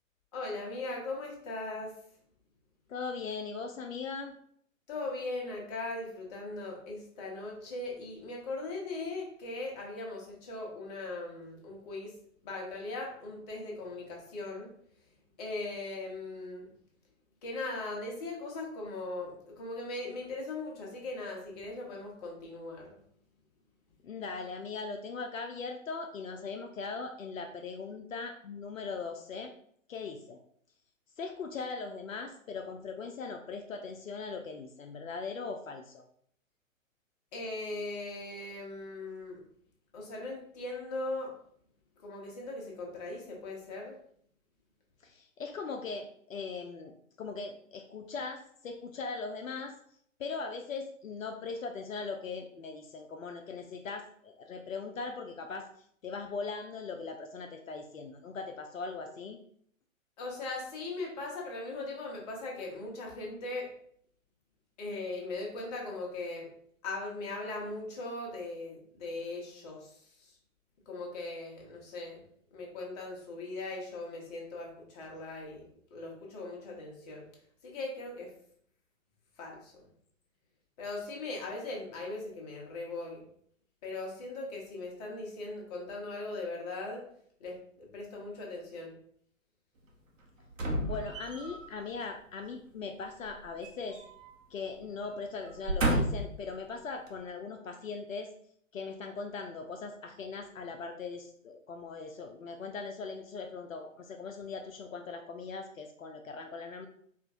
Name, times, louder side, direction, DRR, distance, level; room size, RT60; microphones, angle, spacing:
voice 1, 0.3-1.9 4.9-12.1 12.4-14.7 15.4-16.7 17.4-23.0 37.3-39.4 39.9-41.4 42.0-44.0 60.2-63.7 64.8-66.5 66.8-70.3 70.9-72.2 72.5-77.3 77.6-78.3 79.4-79.9 80.8-83.2 83.8-87.1 87.4-89.0, left 2 dB, 30° left, -1 dB, 1.0 m, -39 dB
voice 2, 2.9-4.4 24.0-29.5 29.9-30.4 31.2-36.0 45.0-46.9 47.2-49.7 50.2-59.4 90.8-94.0 94.5-98.3 98.7-106.9, left 4 dB, 75° left, 4 dB, 0.5 m, -40 dB
sound 1, 90.5-91.7 93.2-94.4 94.7-94.9 95.5-96.4 97.1-97.2, right 1 dB, 70° right, 0.9 m, -32 dB
4.3 x 2.4 x 2.4 m, 0.64 s
figure-of-eight pair, 115°, 40 cm